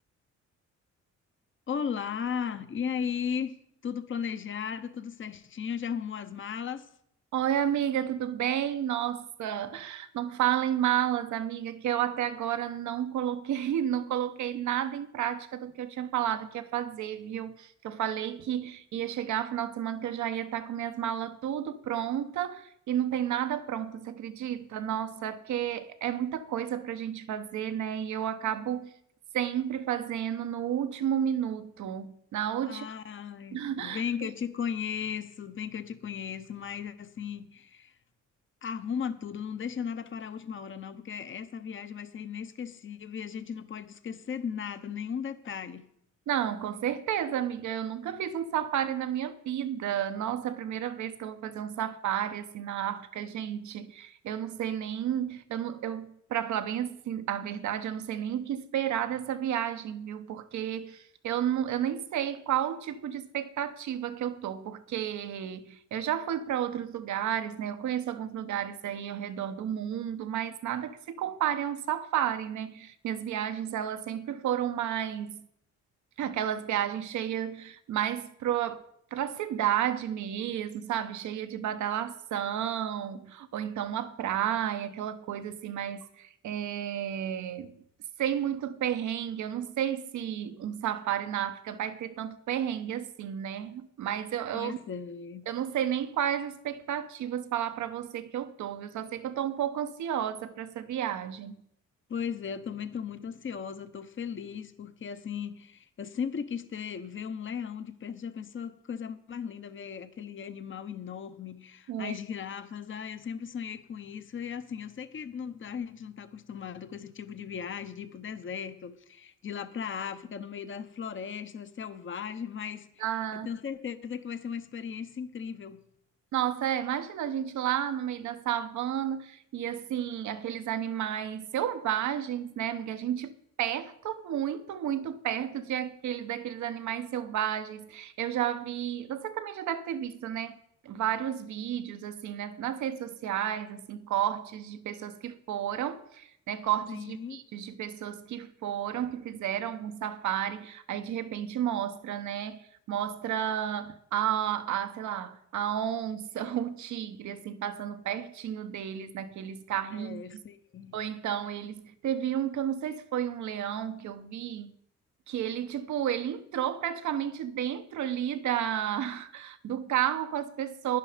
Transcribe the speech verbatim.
Olá, e aí? Tudo planejado, tudo certinho? Já arrumou as malas? Oi, amiga, tudo bem? Nossa, não fala em malas, amiga, que eu até agora não coloquei, não coloquei nada em prática do que eu tinha falado que ia fazer, viu? Que eu falei que ia chegar no final de semana que eu já ia estar com minhas malas tudo pronta e não tem nada pronto, você acredita? Nossa, é porque é muita coisa pra gente fazer, né? E eu acabo sempre fazendo no último minuto, na última. Ai, bem que eu te conheço, bem que eu te conheço, mas assim, arruma tudo, não deixa nada para a última hora, não, porque essa viagem vai ser inesquecível e a gente não pode esquecer nada, nenhum detalhe. Não, com certeza, amiga. Eu nunca fiz um safari na minha vida. Nossa, é a primeira vez que eu vou fazer um safari assim na África, gente. Eu não sei nem, eu, não- eu para falar bem assim, a verdade, eu não sei nem o que esperar dessa viagem, viu? Porque eu, não, eu nem sei qual tipo de expectativa que eu tô, porque eu já fui para outros lugares, né? Eu conheço alguns lugares aí ao redor do mundo, mas nada que se compare a um safari, né? Minhas viagens, elas sempre foram mais aquelas viagens cheias mais para a cidade mesmo, sabe? Cheia de badalação, ou então uma praia, aquela coisa assim, mais é, sem muito perrengue. Eu não sei se um safari na África vai ter tanto perrengue assim, né? Mas eu, eu, Pois é. eu não sei nem quais expectativas falar para você que eu tô. Eu só sei que eu tô um pouco ansiosa para essa viagem. Pois é, eu também estou muito ansiosa, estou feliz, porque assim, eu sempre quis ter, ver um leão de perto, já pensou que coisa mais linda, ver aquele animal enorme, as girafas, ah, eu sempre sonhei com isso, e assim, eu sei que não, a gente não está acostumado com esse tipo de viagem, de ir para o deserto, de ir lá para a África, no meio da floresta selvagem, mas eu tenho Ah, certeza que vai ser uma experiência incrível. nossa, é, imagina a gente lá no meio da savana e assim, aqueles animais selvagens, né, amiga? A gente perto, muito, muito perto de aquele, daqueles animais selvagens. Eu já vi, você também já deve ter visto, né? Vários vídeos, assim, né, nas redes sociais, assim, cortes de pessoas que foram, né? Cortes de Sim. vídeos de pessoas que foram, que fizeram um safari, aí de repente mostra, né? Mostra a, a, sei lá, a onça, o tigre, assim, passando pertinho deles naqueles carrinhos. É, sim. Ou então eles. Teve um que eu não sei se foi um leão que eu vi, que ele, tipo, ele entrou praticamente dentro ali da, do carro com as pessoas.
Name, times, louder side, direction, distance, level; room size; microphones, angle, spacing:
voice 1, 1.7-3.5 3.8-6.9 32.6-37.9 38.6-45.8 94.5-95.5 102.1-123.0 123.3-125.8 146.9-147.4 159.9-161.0, left 7 dB, 40° left, 0.9 m, -36 dB
voice 2, 7.3-28.9 29.3-32.9 33.5-34.0 46.3-75.5 76.2-87.8 88.2-94.8 95.5-101.5 111.9-112.2 123.0-123.5 126.3-140.6 140.8-160.2 160.9-164.7 165.3-171.0, right 10 dB, 75° right, 1.0 m, -32 dB
11.5 x 10.5 x 5.1 m
cardioid pair, 90°, 30 cm